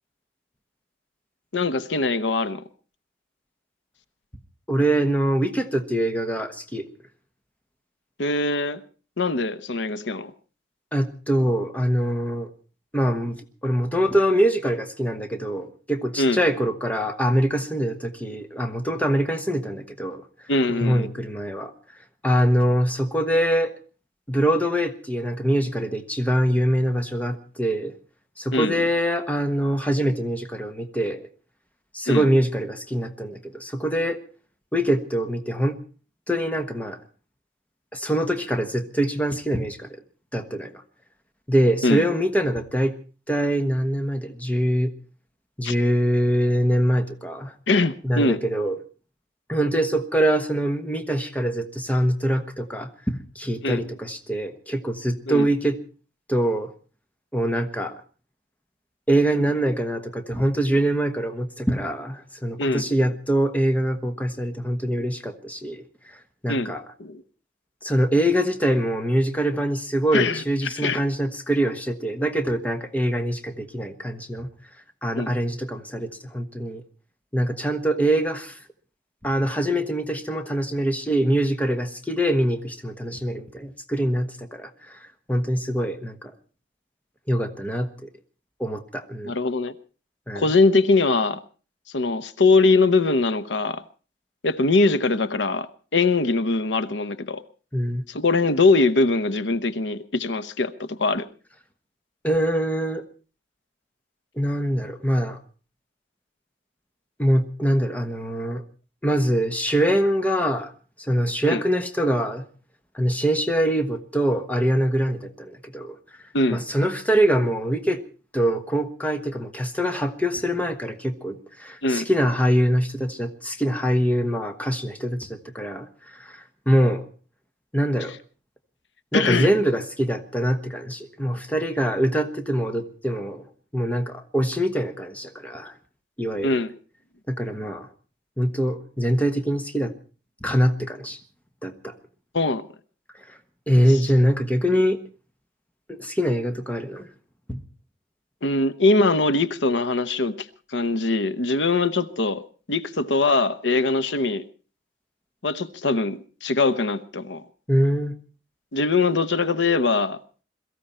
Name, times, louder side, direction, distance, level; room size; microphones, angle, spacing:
voice 1, 1.5-2.6 8.2-8.8 9.2-10.3 16.2-16.4 20.5-21.1 28.5-28.7 32.1-32.3 41.8-42.0 45.6-45.7 47.7-48.4 53.6-53.8 55.3-55.5 62.6-63.0 66.5-66.7 67.0-67.2 70.1-71.0 75.2-75.3 89.2-89.7 90.3-91.4 91.9-93.8 94.4-97.4 98.1-101.3 111.4-111.6 116.3-116.6 121.8-122.0 129.1-129.5 136.4-136.7 142.3-142.6 148.4-150.3 150.7-152.4 152.7-154.4 155.4-157.4 158.7-160.2, left 3 dB, 80° left, 0.9 m, -22 dB
voice 2, 4.7-6.9 10.9-12.5 12.9-20.2 20.7-21.7 22.2-23.7 24.3-27.9 28.4-31.3 31.9-34.2 34.7-35.8 36.3-37.0 37.9-40.0 40.3-40.8 41.5-42.9 43.3-44.9 45.6-47.5 48.0-48.8 49.5-55.8 56.3-56.7 57.3-58.0 59.1-65.8 66.4-66.8 67.8-74.5 75.0-76.8 77.3-78.6 79.2-85.0 85.3-86.3 87.3-88.1 88.6-89.3 90.3-90.5 97.7-98.1 102.2-103.0 104.4-105.4 107.2-108.6 109.0-110.7 111.1-112.4 112.9-116.0 116.5-118.0 118.3-127.1 127.7-128.2 129.1-133.5 133.7-135.7 136.2-136.6 137.3-137.9 138.4-139.9 140.4-141.2 141.6-141.9 143.3-143.4 143.7-145.0 145.9-147.1 147.5-147.6 157.7-158.2, right 1 dB, 10° left, 1.3 m, -24 dB
22.5 x 14.5 x 4.3 m
head